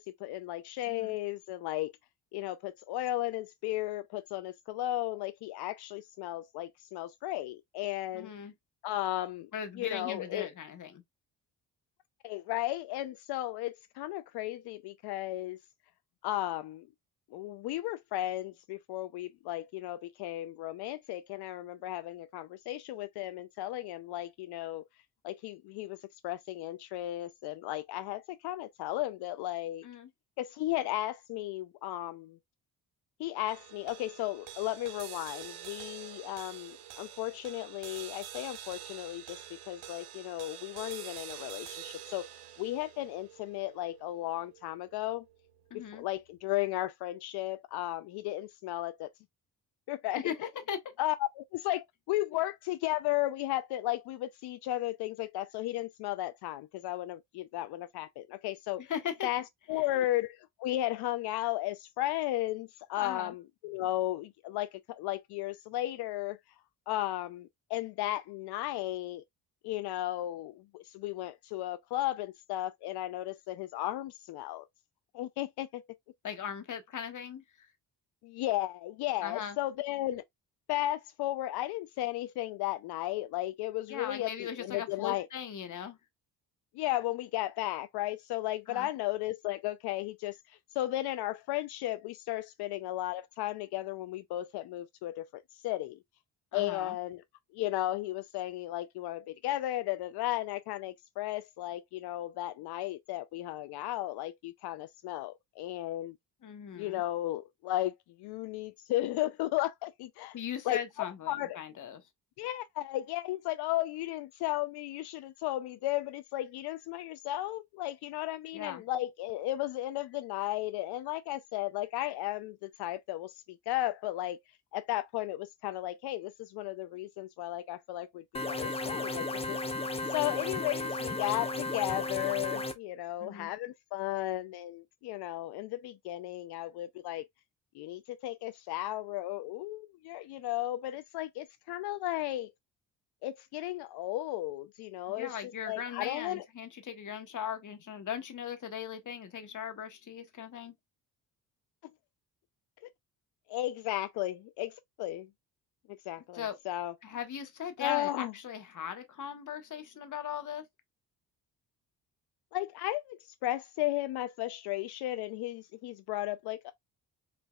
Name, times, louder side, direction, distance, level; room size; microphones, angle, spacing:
voice 1, 0.0-1.9 2.3-8.3 8.8-9.5 9.8-10.5 12.2-15.6 16.2-16.9 17.3-24.8 25.2-26.0 26.2-29.9 30.4-32.4 33.2-42.3 42.6-45.3 45.7-49.1 49.9-50.3 51.0-58.8 59.2-59.4 59.7-66.4 66.9-69.2 69.6-74.7 75.1-75.8 78.2-80.2 80.7-85.3 86.7-96.0 96.5-97.2 97.5-106.2 106.8-110.4 110.7-111.6 112.4-124.4 124.7-129.6 130.1-137.2 137.7-142.5 143.2-146.4 153.5-155.3 155.9-156.9 157.8-158.3 162.5-166.7, left 15 dB, 80° left, 0.5 m, -35 dB
voice 2, 8.1-8.5 9.5-11.0 29.8-30.1 45.7-46.0 50.1-50.8 52.3-52.4 58.8-59.3 59.9-60.1 62.9-63.3 76.2-77.7 79.2-79.6 83.9-86.0 88.7-88.9 96.5-97.0 106.4-107.0 110.3-112.0 118.5-118.8 133.2-133.5 145.1-150.8 156.3-156.6 157.0-160.7, left 8 dB, 50° left, 1.1 m, -39 dB
sound 1, 33.5-46.0, right 11 dB, 75° right, 0.8 m, -47 dB
sound 2, 128.3-132.7, left 2 dB, 15° left, 0.7 m, -34 dB
5.0 x 2.6 x 2.2 m
cardioid pair, 80°, 39 cm